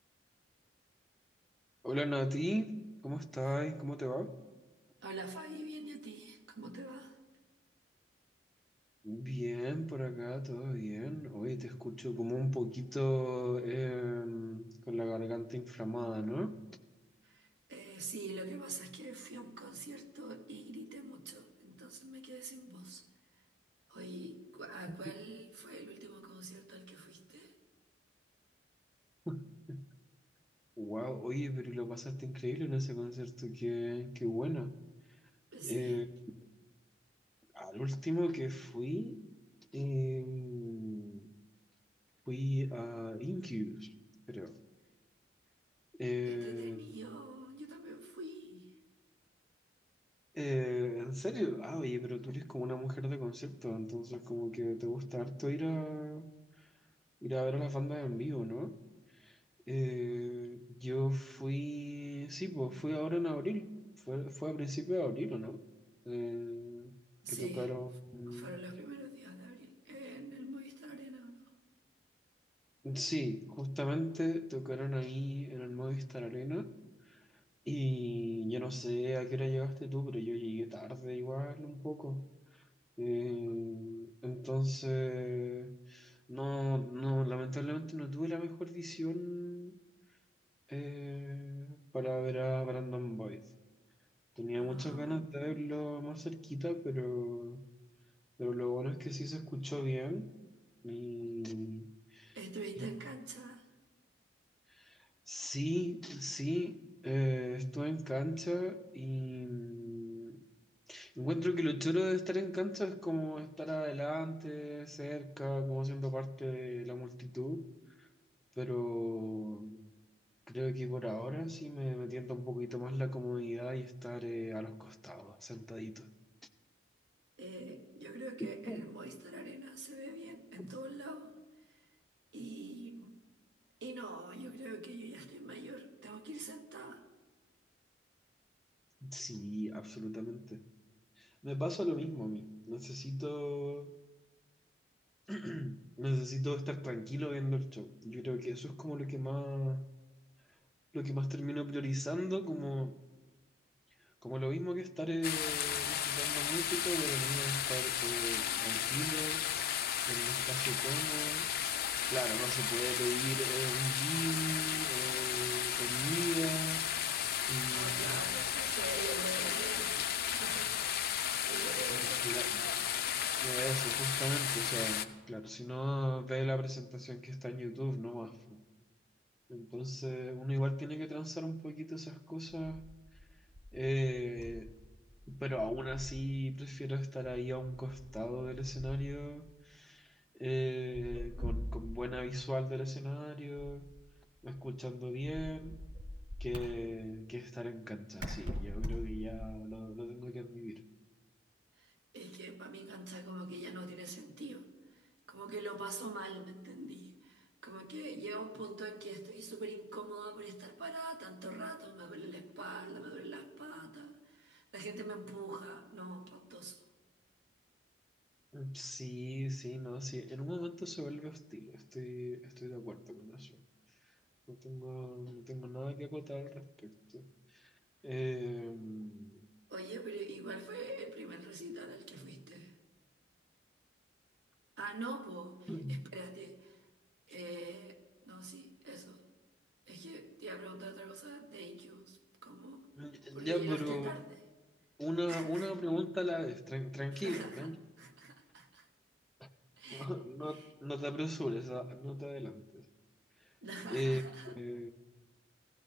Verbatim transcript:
Hola Nati, ¿cómo estás? ¿Cómo te va? Hola Fabi, bien y a ti, ¿cómo te va? Bien, por acá, todo bien. Oye, te escucho como un poquito em, con la garganta inflamada, ¿no? Eh, sí, lo que pasa es que fui a un concierto y grité mucho, entonces me quedé sin voz. Oye, ¿cu- ¿a cuál fue el último concierto al que fuiste? Wow, oye, pero lo pasaste increíble en ese concierto, qué, qué bueno. Eh, Eh, Sí, Al último que fui, em, fui a Incubus, creo. qué Eh, entretenido, yo también fui. Eh, ¿en serio? Ah, oye, pero tú eres como una mujer de concierto, entonces como que te gusta harto ir a, ir a ver a las bandas en vivo, ¿no? Eh, yo fui, sí, pues fui ahora en abril, fue, fue a principios de abril, ¿o no? Eh, que Sí, fueron tocaron, los primeros días de abril en el Movistar Arena, ¿o no? sí, justamente tocaron ahí en el Movistar Arena. Y yo no sé a qué hora llegaste tú, pero yo llegué tarde igual un poco. Eh, entonces, no, no, lamentablemente no tuve la mejor visión eh, para ver a Brandon Boyd. Tenía muchas ganas Ah, de verlo más cerquita, pero, pero lo bueno es que sí se escuchó bien. Y, ¿estuviste en y cancha? sí, sí, eh, estuve en cancha y encuentro que lo chulo de estar en cancha es como estar adelante, cerca, como siendo parte de la multitud, pero creo que por ahora sí me, me tienta un poquito más la comodidad y estar eh, a los costados, sentadito. Eh, yo creo que en el Movistar Arena se ve bien en todos lados y, y no, yo creo que yo ya estoy mayor, tengo que ir sentada. Sí, absolutamente. Me pasa lo mismo a mí. Necesito, necesito estar tranquilo viendo el show. Yo creo que eso es como lo que más, lo que más termino priorizando, como Como lo mismo que estar eh, disfrutando música, pero también estar eh, tranquilo, en un espacio cómodo. Claro, no se puede pedir eh, un gym, eh, comida, No, y claro, eso es irreverente. Irreverente. cla- eso justamente, o sea, claro, si no ve la presentación que está en YouTube, no más. Po. Entonces, uno igual tiene que transar un poquito esas cosas. Eh, pero aún así prefiero estar ahí a un costado del escenario, eh, con, con buena visual del escenario, escuchando bien, que, que estar en cancha. Sí, yo creo que ya lo, lo tengo que admitir. Es que para mí cancha como que ya no tiene sentido. Como que lo paso mal, ¿me entendí? Como que llega un punto en que estoy súper incómoda por estar parada tanto rato, me duele la espalda, me duelen las patas, la gente me empuja, no, espantoso. Sí, sí, no, sí. En un momento se vuelve hostil, estoy, estoy de acuerdo con eso. No tengo, no tengo nada que acotar al respecto. Eh, Oye, pero igual fue el primer recital al que fuiste. Ah, no, pues, espérate. Eh, no, sí, eso. Es que te iba a preguntar otra cosa de Incubus, como, ¿por qué ya, llegaste pero tarde? una, una pregunta a la vez. Tran- tranquila, tranquila. No, no, no te apresures, ah, no te adelantes. Eh, eh,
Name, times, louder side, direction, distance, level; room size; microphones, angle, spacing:
voice 1, 1.8-4.4 9.0-16.6 24.9-25.0 29.3-29.8 30.8-34.8 35.6-36.4 37.5-39.2 39.7-41.3 42.3-43.9 44.3-44.6 46.0-46.8 50.3-56.4 57.2-58.8 59.2-59.4 59.7-63.8 64.1-65.7 66.1-67.0 67.3-68.5 72.8-76.8 77.1-77.2 77.7-82.3 83.0-89.8 90.7-93.5 94.4-97.6 98.4-100.4 100.8-101.9 102.1-102.4 102.8-102.9 104.8-105.0 105.3-110.5 110.9-118.1 118.6-119.8 120.5-126.1 128.4-128.9 139.0-140.7 141.2-143.9 145.3-149.9 150.9-153.0 154.2-159.8 160.1-161.5 162.1-167.2 167.5-168.2 171.9-172.6 173.4-178.6 179.5-182.9 183.7-184.8 185.3-193.9 194.4-195.9 196.4-200.9 218.5-223.6 224.5-227.3 227.5-227.7 228.0-229.5 235.7-236.1 243.0-244.1 245.0-247.8 249.4-249.5 249.9-252.9 253.9-254.9, equal, ahead, 0.5 m, -38 dB
voice 2, 5.0-7.2 17.2-23.1 23.9-27.5 35.5-36.0 46.2-48.7 67.2-67.7 68.3-71.4 94.5-95.1 102.3-103.7 127.4-131.3 132.3-133.1 133.8-137.0 167.4-170.9 171.4-172.7 201.8-204.6 205.3-216.8 229.7-232.7 234.8-236.8 237.3-239.2 239.9-242.8 243.3-244.2 245.3-245.7 247.1-247.7 248.0-248.9 249.8-250.1 250.5-250.7 253.6-254.5, right 2 dB, 70° right, 1.0 m, -45 dB
sound 1, 155.2-175.0, left 10 dB, 55° left, 0.5 m, -34 dB
sound 2, 182.7-184.8 185.1-186.3 187.2-189.4 190.9-192.2 193.6-194.6 195.2-196.7 198.2-199.6, equal, 50° right, 2.4 m, -43 dB
16.0 x 14.0 x 2.6 m
head